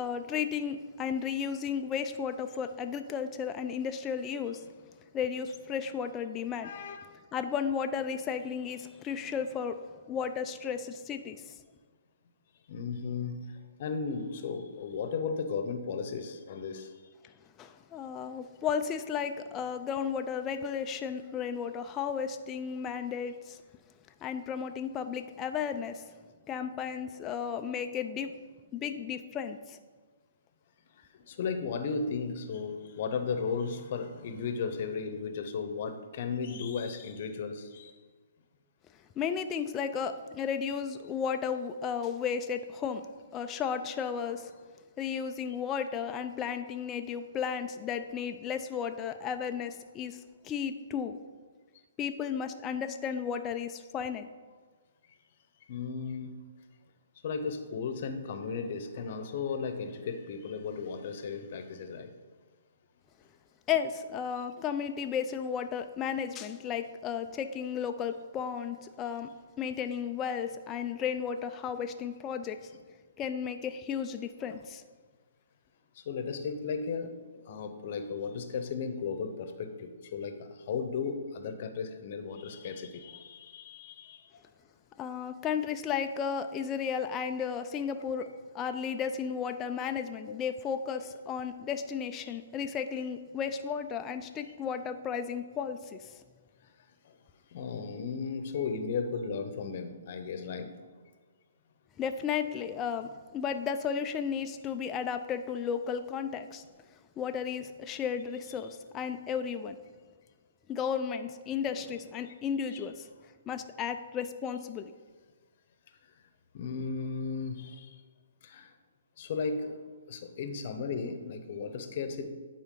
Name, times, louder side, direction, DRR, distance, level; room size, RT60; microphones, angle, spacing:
voice 1, 0.0-4.6 5.1-6.7 7.3-9.8 10.1-11.6 17.6-23.6 24.2-26.1 26.5-28.3 28.7-29.8 39.2-43.0 43.3-44.5 45.0-51.2 52.0-54.3 63.7-69.3 69.6-72.6 73.2-74.8 85.0-88.3 88.5-96.2 102.0-106.6 107.2-109.8 110.7-113.1 113.5-114.9, left 7 dB, 20° left, 7 dB, 0.4 m, -34 dB
voice 2, 6.6-7.1 12.7-13.4 13.8-16.9 31.3-37.9 55.7-56.3 57.2-62.1 76.0-77.1 77.4-84.4 92.2-92.4 97.5-100.7 112.3-112.4 112.7-112.9 116.5-118.0 118.4-118.7 119.2-119.8 120.1-122.3, left 5 dB, 50° left, 8 dB, 0.8 m, -35 dB
9.9 x 4.4 x 3.8 m, 1.4 s
hypercardioid pair, 140°, 0 cm